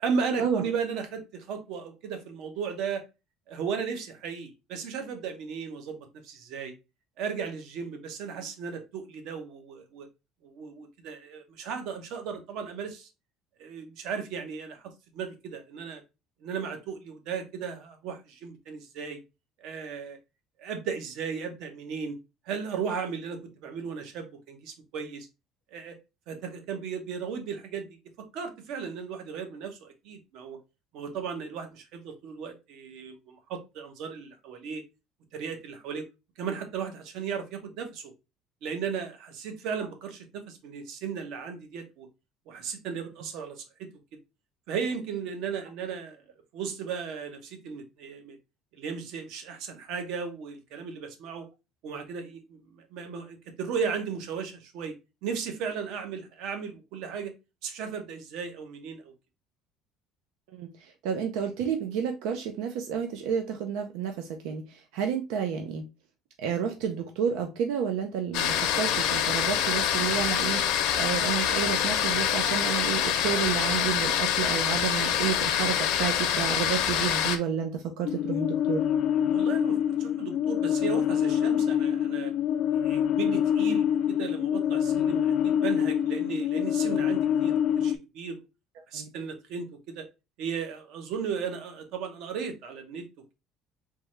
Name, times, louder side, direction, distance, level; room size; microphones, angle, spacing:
voice 1, 0.0-3.0 3.5-6.0 6.2-6.7 7.2-10.1 10.4-13.1 13.6-14.8 15.1-16.0 16.4-19.2 19.6-20.2 20.6-22.2 22.5-25.3 25.7-26.0 26.3-28.0 28.3-30.6 30.9-34.8 35.3-36.0 36.4-38.1 38.6-42.1 42.5-43.9 44.7-46.2 46.5-48.4 48.7-51.5 51.8-54.9 55.2-57.3 57.6-59.1 79.2-82.3 82.8-88.4 88.9-90.1 90.4-93.1, right 6 dB, 60° right, 0.9 m, -35 dB
voice 2, 61.0-65.8 66.4-78.8 88.9-89.1, right 8 dB, 90° right, 0.6 m, -30 dB
sound 1, 68.3-77.4, left 9 dB, 75° left, 0.7 m, -26 dB
sound 2, 78.0-88.0, left 9 dB, 55° left, 0.3 m, -26 dB
3.6 x 3.1 x 3.1 m
cardioid pair, 165°, 0 cm